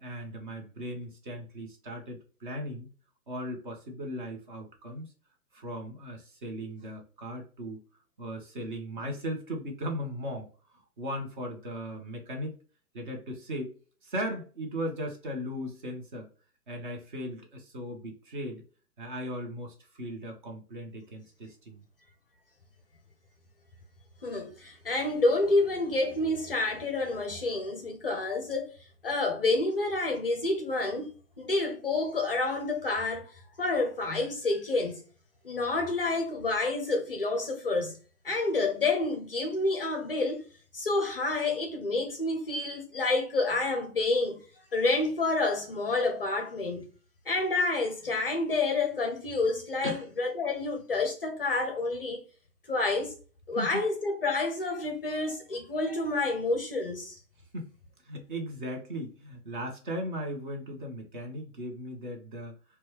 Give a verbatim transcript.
and my brain instantly started planning all possible life outcomes from uh, selling the car to uh, selling myself to become a monk. One for the mechanic later to say, "Sir, it was just a loose sensor," and I felt so betrayed. I almost filed a complaint against Destiny. Hmm. And don't even get me started on machines because uh, whenever I visit one, they poke around the car for five seconds, not like wise philosophers, and uh, then give me a bill so high it makes me feel like I am paying rent for a small apartment. And I stand there confused, like, brother, you touched the car only twice. Why is the price of repairs equal to my emotions? Exactly. Last time I went to the mechanic, gave me that the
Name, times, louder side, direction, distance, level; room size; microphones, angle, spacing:
voice 1, 0.0-2.9 3.3-5.1 5.5-7.8 8.2-10.5 11.0-12.6 12.9-13.7 14.0-16.3 16.7-18.6 19.0-21.8 49.8-50.1 53.5-53.9 57.5-57.7 58.0-62.5, equal, 30° right, 0.9 m, -37 dB
voice 2, 24.2-28.8 29.0-31.1 31.4-35.0 35.4-38.0 38.2-40.4 40.7-44.4 44.7-46.9 47.3-52.2 52.7-53.1 53.5-57.2, left 2 dB, 35° left, 0.6 m, -29 dB
4.1 x 2.3 x 3.0 m
figure-of-eight pair, 135°, 48 cm